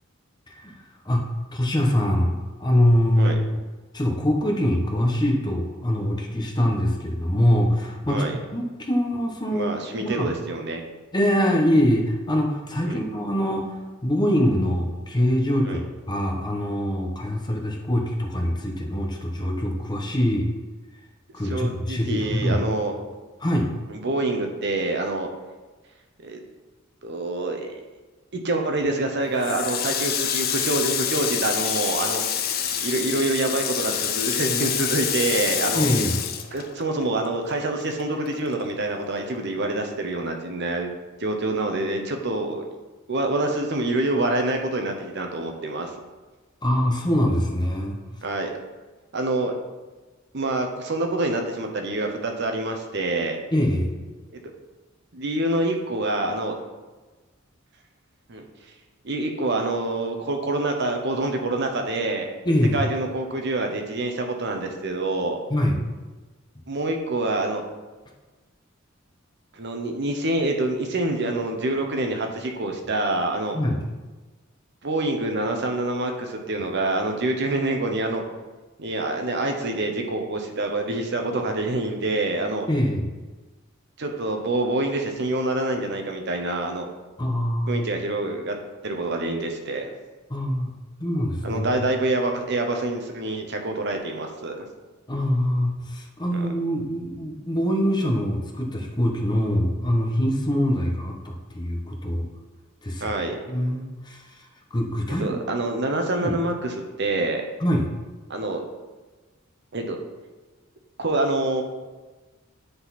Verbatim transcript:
あ、としやさん、あはい。のーちょっと航空機に詳しいと、あの、お聞きしたんですけれども、まあ、はい。最近の、その、まあ、趣味程度ですまあ、よね。ええいえいえ、あの、最近うん。の、あの、ボーイングの経営状況とはい。か、あの、開発された飛行機とかについての、ちょっと状況、詳しく、ちょっ正と教えていただけ直、れば。あの、はい。ボーイングって、あの、えっと、え言っちゃ悪いですが、それが、あの、最近不不祥事、不祥事だの、あの、いろいろいろやばいことが続続いて、あの、ええそもそもあの会社として存続できるのかみたいなことが一部で言われ出してるような、ね、状況なので、ちょっとわ私としてもいろいろ笑えないことになってきたなと思っています。ああ、そうなんですね。はい。あの、まあ、そんなことになってしまった理由はふたつありまして、えええっと、理由のいっこが、あの、うんい一個は、あの、ココロナ禍、ご存知コロナ禍で、世界中ええの航空需要が激減したことなんですけど、はい。もう一個は、あの、あの、ににせん、えっと、にせんじゅうろくねんに初飛行した、あの、はい。ボーイングななさんななマックスっていうのが、あの、じゅうきゅうねんごに、あの、に、あね、相次いで事故を起こした、離陸したことが原因で、あの、ええちょっとボー、ボーイングして信用ならないんじゃないかみたいな、あの、雰囲気があ広がってることが原因でして、あ、ああ、そうなんですあの、ね。だいだいぶエアバ、エアバスにすぐに客を捉えています。ああ、あの、うん。ボーイング社の作った飛行機の、あの品質問題があったっていうことですよはい。ね。ぐ、具体、えっと、あの、ななさんななマックスって、はい、あの、えっと、こう、あの、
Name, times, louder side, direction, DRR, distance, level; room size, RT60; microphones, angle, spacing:
voice 1, 0.5-2.3 2.6-3.4 3.9-9.7 10.0-10.3 11.1-15.8 16.1-20.5 21.3-22.7 23.4-23.7 35.7-36.2 46.6-48.0 53.5-53.9 62.4-62.8 65.5-65.8 73.5-73.8 82.7-83.0 87.2-87.8 90.3-90.7 91.0-91.7 95.1-102.3 102.8-103.2 103.5-105.2 106.2-106.3 107.6-107.9, equal, 20° left, 1 dB, 0.9 m, -24 dB
voice 2, 9.5-10.8 12.9-13.0 15.6-15.8 21.4-23.0 23.9-25.3 26.2-26.4 27.0-27.7 28.3-32.2 32.8-35.9 36.5-40.9 41.2-42.6 43.1-45.9 48.2-48.5 49.1-49.6 50.3-53.4 55.1-56.6 58.3-58.4 59.0-62.3 62.7-65.4 66.7-67.6 69.5-73.6 74.8-78.2 78.8-82.7 84.0-86.9 87.7-88.6 88.8-89.9 91.4-94.6 96.3-96.4 103.0-103.4 105.2-107.4 108.3-108.6 109.7-110.0 111.0-111.6, right 2 dB, 55° right, 3 dB, 0.9 m, -26 dB
Water tap faucet, 29.4-37.3 37.6-38.9, left 9 dB, 50° left, 0.6 m, -27 dB
9.7 x 4.0 x 4.1 m, 1.2 s
head